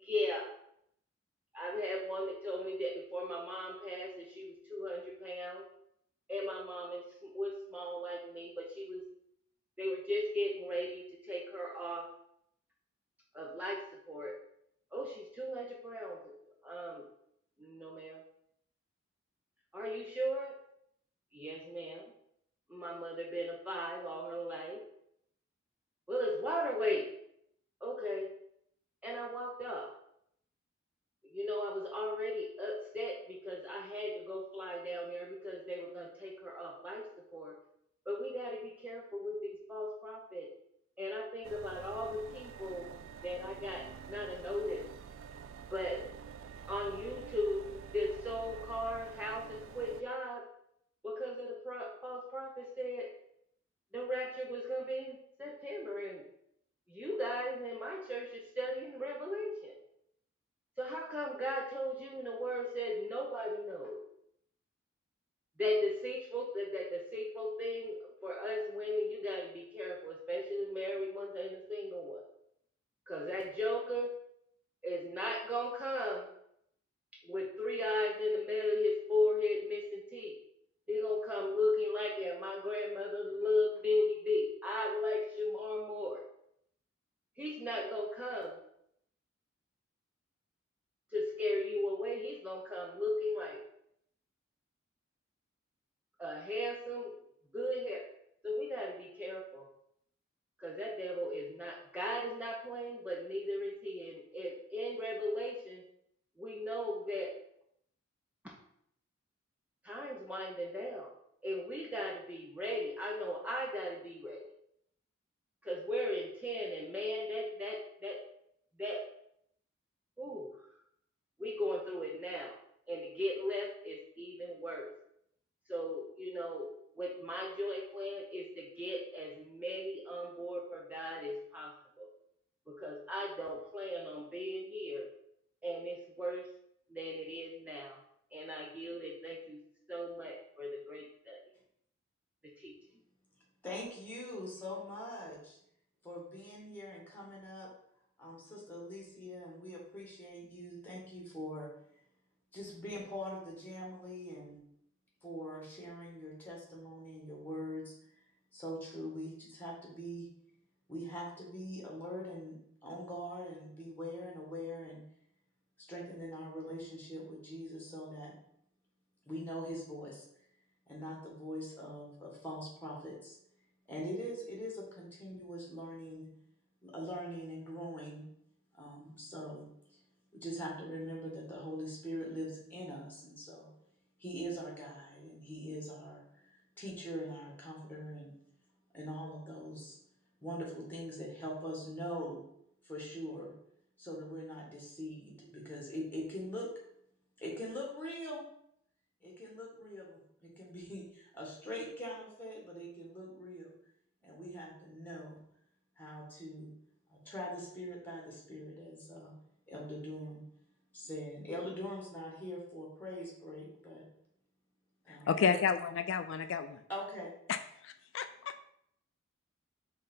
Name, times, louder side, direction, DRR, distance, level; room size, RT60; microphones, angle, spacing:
voice 1, 0.0-0.5 1.5-5.7 6.3-9.0 9.8-12.1 13.3-13.8 14.1-14.3 14.9-16.3 16.6-17.0 17.6-18.2 19.7-20.5 21.3-22.1 22.7-24.8 26.1-27.1 27.8-28.3 29.0-29.9 31.2-37.6 38.1-40.5 41.0-42.9 43.2-44.8 45.7-46.0 46.7-50.4 51.0-53.1 53.9-56.2 56.9-59.8 60.8-64.0 65.6-72.3 73.1-74.1 74.8-76.2 77.2-80.3 80.9-86.2 87.4-88.6 91.1-93.6 96.2-97.1 97.5-98.0 98.4-99.7 100.6-105.8 106.4-107.3 108.4-108.5 109.8-111.1 111.4-114.5 115.6-118.2 118.8-119.0 120.2-120.5 121.4-122.6 122.9-124.9 125.7-126.7 127.0-132.1 132.7-135.0 135.6-136.4 136.9-138.0 138.3-139.6 139.9-141.4 142.6-142.7, left 1 dB, 10° right, -3 dB, 0.7 m, -37 dB
sound 1, 41.4-50.0, right 7 dB, 80° right, 0.3 m, -49 dB
voice 2, 143.6-145.6 146.0-147.7 148.2-151.7 152.5-154.6 155.2-158.0 158.5-160.3 160.9-162.6 162.8-165.0 165.8-168.3 169.3-170.2 170.9-173.4 173.9-176.3 176.8-178.3 178.7-180.0 180.3-183.7 184.2-188.4 188.9-190.0 190.4-192.4 192.8-193.5 194.0-196.8 197.4-198.5 199.2-203.7 204.2-205.4 206.0-206.7 207.1-209.3 209.7-210.4 210.9-214.1 215.0-215.5 216.9-217.3, equal, 10° left, -3 dB, 1.8 m, -43 dB
voice 3, 215.3-216.8 217.8-218.6, left 6 dB, 70° left, 10 dB, 0.3 m, -31 dB
5.5 x 3.3 x 5.5 m, 0.72 s
head